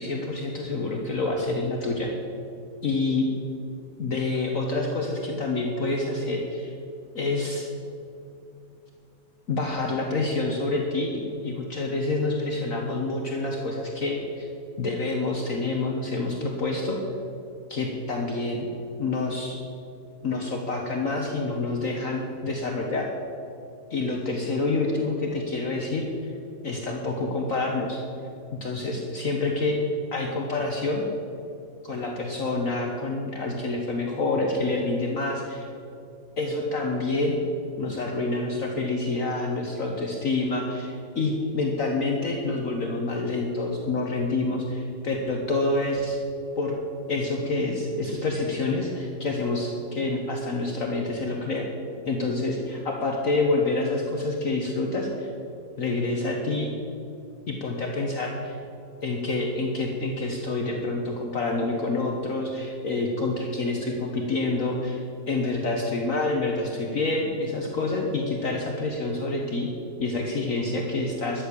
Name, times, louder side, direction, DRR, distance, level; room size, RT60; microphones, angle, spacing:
voice 1, 0.0-2.1 2.8-3.3 4.0-6.7 7.1-7.7 9.5-14.5 14.8-17.0 17.7-18.7 19.0-19.6 20.2-23.1 23.9-26.3 26.6-28.0 28.6-29.8 30.1-31.1 31.8-35.7 36.4-37.3 37.8-46.2 46.6-46.8 47.1-51.7 52.1-55.3 55.8-56.7 57.5-58.6 59.0-69.7 70.0-71.5, left 2 dB, 55° left, 1 dB, 1.5 m, -27 dB
13.0 x 7.8 x 8.5 m, 2.7 s
omnidirectional pair, 1.9 m